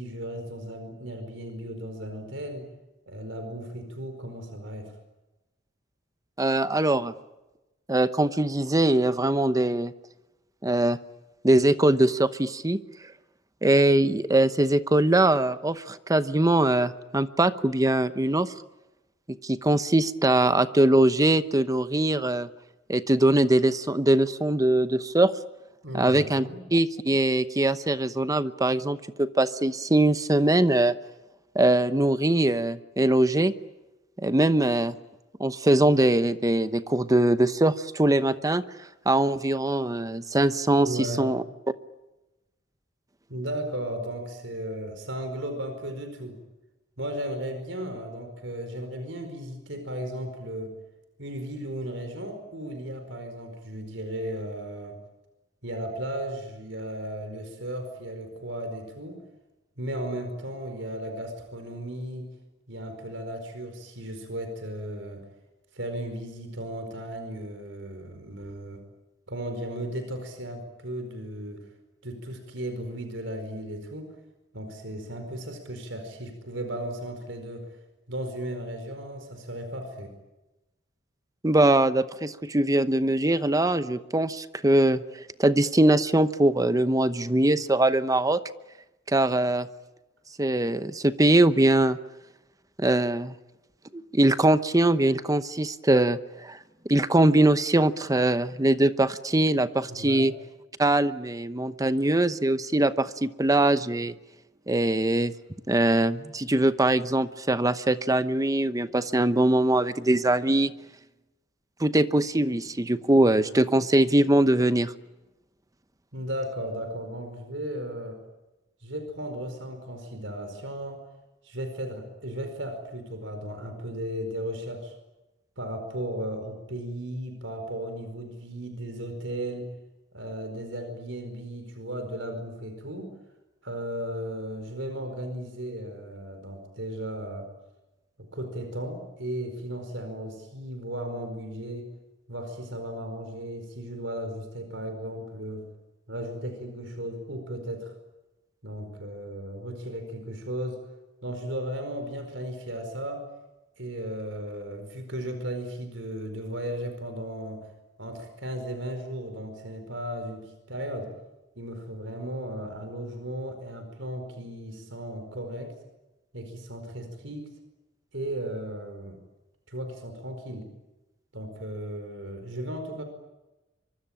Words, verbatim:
je reste dans un Airbnb ou dans un hôtel, euh, la bouffe et tout, comment ça va être? Euh, alors, euh, comme tu disais, il y a vraiment des, euh, des écoles de surf ici. Et euh, ces écoles-là euh, offrent quasiment euh, un pack ou bien une offre qui consiste à, à te loger, te nourrir euh, et te donner des leçons, des leçons de, de surf mmh. avec un prix qui est, qui est assez raisonnable. Par exemple, tu peux passer ici une semaine euh, euh, nourri euh, et logé, et même euh, en faisant des, des, des cours de, de surf tous les matins à environ euh, cinq cents, six cents. Ouais. D'accord, donc c'est, euh, ça englobe un peu de tout. Moi, j'aimerais bien, donc euh, j'aimerais bien visiter par exemple euh, une ville ou une région où il y a par exemple, je dirais, euh, il y a la plage, il y a le surf, il y a le quad et tout, mais en même temps il y a la gastronomie, il y a un peu la nature. Si je souhaite euh, faire une visite en montagne, euh, me, comment dire, me détoxer un peu de de tout ce qui est bruit de la ville et tout. Donc c'est, c'est un peu ça ce que je cherche. Si je pouvais balancer entre les deux dans une même région, ça serait parfait. Bah, d'après ce que tu viens de me dire là, je pense que ta destination pour euh, le mois de juillet sera le Maroc, car euh, c'est ce pays ou bien euh, il contient, ou bien il consiste, euh, il combine aussi entre euh, les deux parties, la partie Ouais. calme et montagneuse et aussi la partie plage et, et euh, si tu veux par exemple faire la fête la nuit ou bien passer un bon moment avec des amis, tout est possible ici. Du coup, euh, je te conseille vivement de venir. D'accord, d'accord. Donc je vais, euh, je vais prendre ça en considération. Je vais faire, je vais faire plutôt pardon, un peu des, des recherches par rapport euh, au pays, par rapport au niveau de vie, des hôtels, euh, des Airbnb, tu vois, de la bouffe et tout. Euh, je vais m'organiser euh, donc déjà euh, côté temps et financièrement aussi, voir mon budget, voir si ça va m'arranger, si je dois l'ajuster par exemple, euh, rajouter quelque chose ou peut-être donc euh, retirer quelque chose. Donc je dois vraiment bien planifier à ça. Et euh, vu que je planifie de, de voyager pendant entre quinze et vingt jours, donc ce n'est pas une petite période, il me faut vraiment euh, un logement et un plan qui sont corrects et qui sont très stricts et euh, tu vois qui sont tranquilles. Donc euh, je vais en tout cas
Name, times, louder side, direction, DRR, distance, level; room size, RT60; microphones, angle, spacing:
voice 1, 0.0-2.7 3.1-4.9 25.8-26.6 40.8-41.4 43.3-46.4 47.0-50.8 51.2-54.9 55.6-59.2 59.8-62.3 62.7-65.2 65.7-68.8 69.3-71.6 72.0-74.2 74.5-77.7 78.1-80.1 99.9-100.3 116.1-118.2 118.8-121.0 121.4-124.9 125.6-129.7 130.1-133.1 133.6-137.5 138.2-141.9 142.3-145.7 146.1-148.0 148.6-150.8 151.2-153.2 153.8-157.7 158.0-161.1 161.6-165.7 166.3-167.5 168.1-169.2 169.7-170.7 171.3-173.0, right 1 dB, 75° right, 7 dB, 4.7 m, -35 dB
voice 2, 6.4-7.1 7.9-9.9 10.6-11.0 11.4-12.8 13.6-18.5 19.4-22.5 22.9-25.3 25.9-30.9 31.5-33.5 34.2-34.9 35.4-38.6 39.1-41.4 81.4-85.0 85.4-88.4 89.1-89.7 90.4-92.0 92.8-93.3 93.9-96.6 96.9-100.3 100.8-104.2 104.7-105.3 105.7-110.7 111.8-114.9, right 1 dB, 20° right, 12 dB, 0.9 m, -22 dB
24.5 x 24.5 x 8.9 m, 1.0 s
head